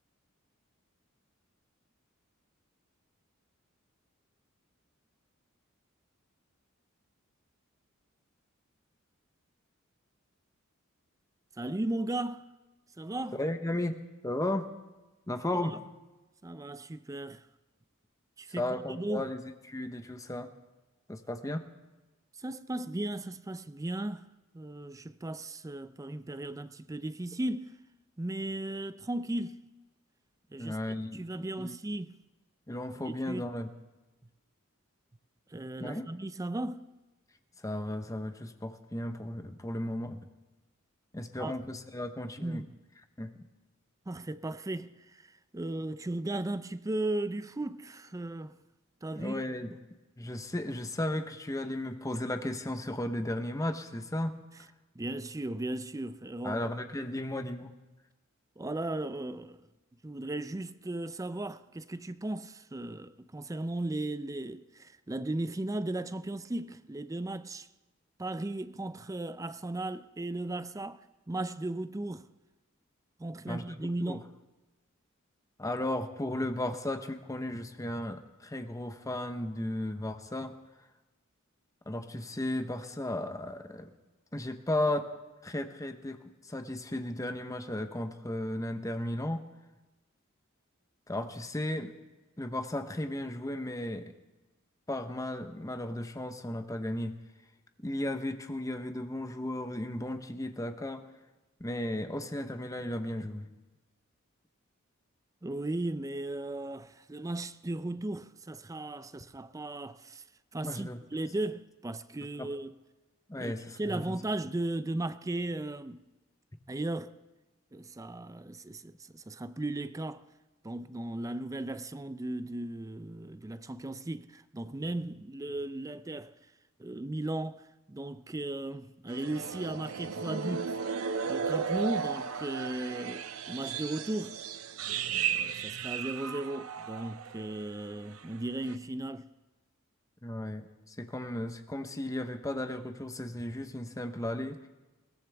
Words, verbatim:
Salut mon gars, ça va? Ouais, ami, ça va? La forme? Ça va, super. Tu fais quoi Ça de raconte pas beau? les études et tout ça. Ça se passe bien? Ça se passe bien, ça se passe bien. Euh, je passe euh, par une période un petit peu difficile, mais euh, tranquille. Et j'espère Ouais, que tu vas bien il, aussi. il en faut bien dans L'étude, la... euh, la Ouais? famille, ça va? Ça va, ça va, tout se porte bien pour, le- pour le moment. Espérons que Ah, ça continue. hmm, parfait, parfait. Euh, tu regardes un petit peu du foot, euh, t'as vu? Ouais, je sais, je savais que tu allais me poser la question sur le dernier match, c'est ça? Bien sûr, bien sûr, frérot. Alors, lequel, dis-moi, dis-moi. Voilà, euh, je voudrais juste euh, savoir qu'est-ce que tu penses euh, concernant les, les- la demi-finale de la Champions League, les deux matchs, Paris contre euh, Arsenal et le Barça, match de retour contre Match l'Inter de de Milan. retour. Alors, pour le Barça, tu me connais, je suis un très gros fan de Barça. Alors, tu sais, Barça, euh, j'ai pas très très été satisfait du dernier match euh, contre euh, l'Inter Milan. Car tu sais, le Barça a très bien joué, mais par mal, malheur de chance, on n'a pas gagné. Il y avait tout, il y avait de bons joueurs, une bonne tiki-taka, mais aussi l'Inter Milan, il a bien joué. Oui, mais euh, le match de retour, ça sera, ça sera pas Match facile pour de- les deux parce que ça sera- euh, Ouais, ça c'est sera difficile. l'avantage de, de marquer euh, ailleurs. Euh, Ça, c'est- c'est- ça, ça sera plus le cas donc, dans la nouvelle version de, de, de la Champions League. Donc même le- l'Inter euh, Milan donc, euh, a réussi à marquer trois buts au Camp Nou. Donc euh, au match de retour, euh, ça sera zéro zéro. Donc euh, on dirait une finale. Ouais, c'est comme, c'est comme s'il n'y avait pas d'aller-retour, c'était juste une simple allée.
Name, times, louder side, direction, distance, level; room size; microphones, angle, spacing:
voice 1, 11.6-12.4 13.0-13.4 15.5-15.8 16.4-17.5 18.4-19.3 22.3-27.8 28.2-29.6 30.5-30.8 31.1-32.2 33.1-33.4 35.5-36.9 41.4-41.5 42.4-42.7 44.1-48.5 49.0-49.4 55.0-56.6 58.6-59.7 60.0-67.7 68.2-72.3 73.2-74.3 105.4-110.2 110.5-112.7 113.4-116.0 116.7-117.2 117.7-120.2 120.6-126.3 126.8-130.8 131.3-134.4 135.1-139.3, right 2 dB, 15° right, 0.5 m, -36 dB
voice 2, 13.3-14.0 14.2-14.7 15.3-15.8 18.6-19.4 19.7-20.5 21.1-21.6 30.6-31.7 32.7-33.7 35.8-36.0 37.6-40.2 41.1-42.6 43.2-43.3 49.1-49.7 50.2-54.4 56.4-57.7 73.5-73.6 74.0-74.2 75.6-80.5 81.9-83.9 84.3-85.1 85.4-86.2 86.4-89.5 91.1-91.9 92.4-94.1 94.9-97.2 97.8-101.0 101.6-103.5 110.6-111.0 112.4-112.5 113.3-114.1 140.2-144.7, left 1 dB, 15° left, 0.9 m, -35 dB
sound 1, 129.1-137.7 138.0-138.2 138.6-138.8, right 7 dB, 85° right, 0.7 m, -35 dB
21.5 x 17.0 x 3.5 m
head